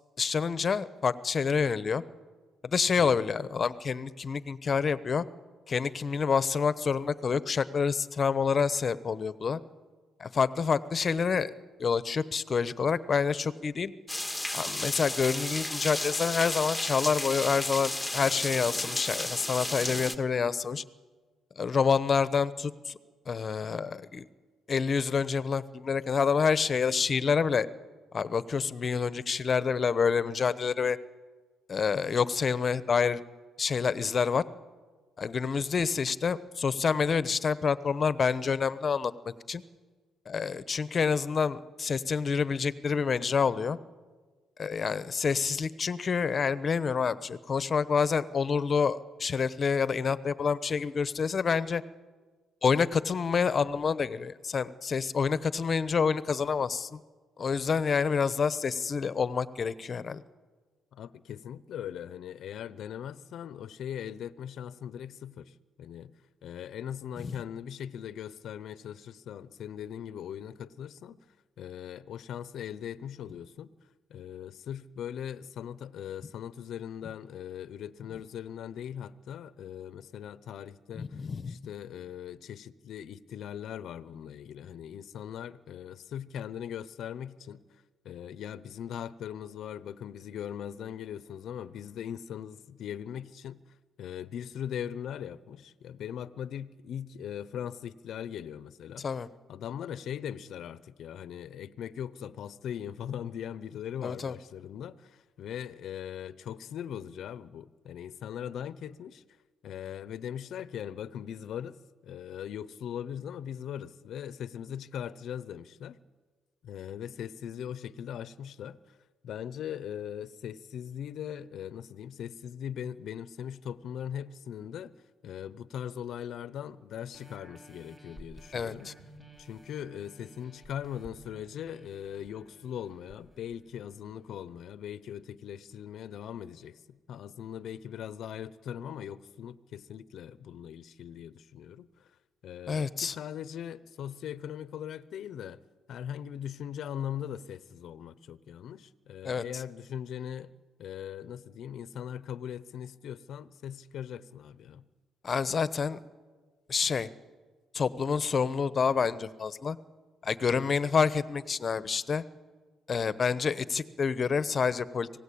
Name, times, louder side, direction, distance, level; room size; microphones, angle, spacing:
voice 1, 0.2-2.0 2.7-5.2 5.7-9.6 10.2-11.5 11.8-13.9 14.5-20.8 21.6-23.0 23.3-24.3 24.7-27.7 28.1-31.0 31.7-33.2 33.6-34.4 35.2-39.1 39.5-39.6 40.3-43.8 44.6-51.8 52.6-57.0 57.4-60.2 67.2-67.3 81.0-81.6 99.0-99.3 104.0-104.3 128.5-128.9 142.7-143.1 149.2-149.4 155.2-156.0 156.7-157.1 157.7-159.8 160.2-162.2 162.9-165.2, left 6 dB, 45° left, 1.0 m, -28 dB
sound 1, 14.1-20.1, left 1 dB, 5° left, 1.8 m, -33 dB
voice 2, 60.9-66.1 66.4-71.2 71.6-73.7 74.1-87.6 88.0-93.6 94.0-99.1 99.5-109.2 109.6-111.8 112.0-116.0 116.6-119.0 119.2-124.9 125.2-128.9 129.4-142.1 142.4-145.6 145.9-150.5 150.8-154.8 160.5-160.8, left 9 dB, 70° left, 0.8 m, -40 dB
sound 2, 127.1-134.3 134.9-135.0, equal, 25° right, 4.1 m, -54 dB
26.0 x 18.0 x 8.6 m
cardioid pair, 90°, 0 cm